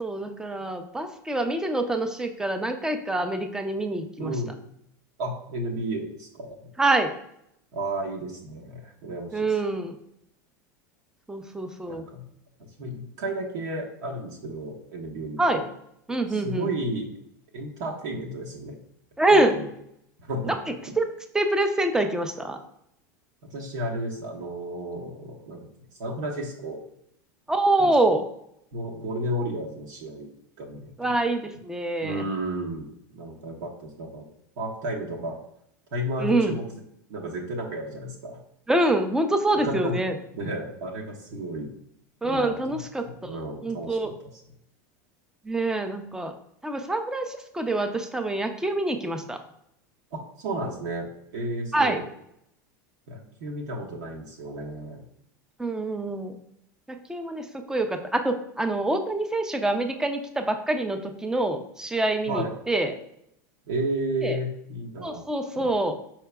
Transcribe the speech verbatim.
そう、だから、バスケは見るの楽しいから何回かアメリカに見に行きました。うん。あ、エヌビーエー ですか。はい。ああ、いいですね。羨ましういです。ん。そうそうそなんか、う。私も一回だけあるんですけど、エヌビーエー 見はい。たの。うん、うん、すごうん。いエンターテインメントですよね。本当に。うん。だって、ステ、ステープレスセンター行きました？私、あれです、あのーなんだっけ、サンフランシスコおの試合、ー。モモルネオリアーズの試合が見れて、わあ、いいですうーね。ん、なんか良かったです。なんか、ハーフタイムとか、タイムアウト中も、うん。なんか絶対なんかやるじゃないですか。うん、本当そうですよね。ね、あれがすごいうん、いいなと思楽しかった。って、うん、本楽しかったで当。すね。ねえ、なんか、多分サンフランシスコでは私多分野球見に行きました。あ、そうなんですね。えー、はい。そう。野球見たことないんですよね。うんうんうん。野球もね、すっごい良かった。あと、あの、大谷選手がアメリカに来たばっかりの時の試合見に行っはて、い。で、えー、いいな。そうそうそう。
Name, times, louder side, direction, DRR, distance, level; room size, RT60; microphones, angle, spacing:
voice 1, 0.0-4.3 6.8-7.1 9.3-10.0 11.3-12.0 15.4-15.6 16.1-16.7 19.2-19.5 20.4-20.5 21.0-21.1 21.3-22.6 27.5-28.2 31.0-32.2 36.2-36.6 38.7-40.1 42.2-43.3 43.6-44.1 45.5-46.3 46.6-49.4 51.7-52.0 55.6-56.4 56.9-62.9 64.2-64.4 65.0-66.0, right 2 dB, 5° right, 6 dB, 0.5 m, -25 dB
voice 2, 4.2-4.6 5.2-6.6 7.7-9.6 11.9-12.2 12.8-15.7 16.3-17.1 17.5-18.8 19.3-19.7 20.2-20.5 23.4-25.7 26.0-26.8 27.8-27.9 28.7-30.3 30.6-31.1 32.0-34.3 34.6-35.4 35.9-36.7 37.1-38.4 39.5-40.0 40.3-41.7 42.2-44.1 50.1-52.1 53.1-55.0 62.3-62.5 63.7-65.2 65.5-65.7, right 1 dB, 70° right, -1 dB, 1.0 m, -33 dB
4.7 x 4.5 x 2.2 m, 0.74 s
hypercardioid pair, 105°, 10 cm